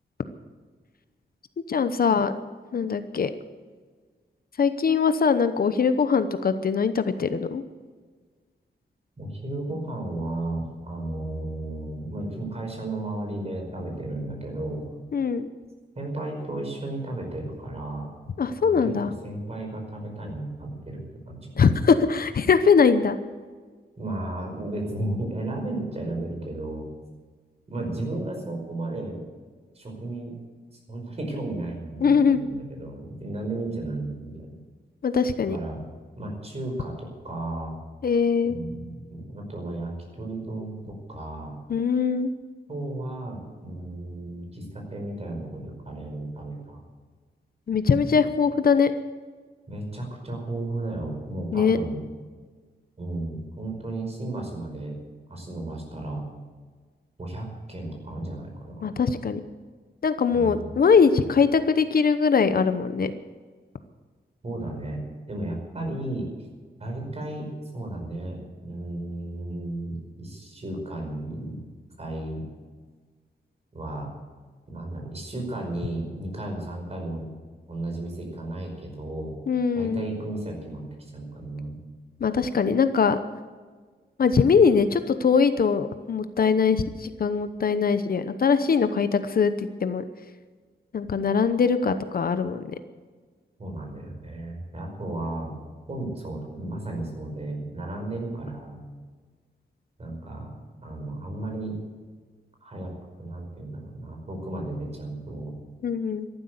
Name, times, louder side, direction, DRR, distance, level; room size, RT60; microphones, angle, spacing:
voice 1, 1.7-2.3 2.7-3.3 4.6-7.6 15.1-15.5 18.4-19.1 21.6-23.2 32.0-32.4 35.0-35.6 38.0-38.6 41.7-42.3 47.7-48.9 51.5-51.8 58.8-59.4 60.0-63.1 79.5-80.0 82.2-83.2 84.2-90.0 90.9-92.7 105.8-106.3, left 5 dB, 55° left, 11 dB, 0.9 m, -22 dB
voice 2, 9.2-14.8 16.0-18.1 18.6-21.8 24.0-26.9 27.7-29.2 29.8-30.3 30.9-34.5 35.4-35.8 36.1-37.7 38.4-41.6 42.7-46.8 49.7-52.0 53.0-55.0 55.3-56.2 57.2-58.9 60.3-60.7 64.4-65.0 65.3-66.2 66.8-71.6 72.0-72.4 73.7-74.1 74.7-77.3 77.7-79.4 79.7-80.9 81.1-81.8 93.6-95.5 95.9-98.7 100.0-100.5 100.8-101.8 102.6-105.5, right 2 dB, 35° right, 2 dB, 5.2 m, -34 dB
13.5 x 12.0 x 8.2 m, 1.5 s
wide cardioid pair, 125°, 18 cm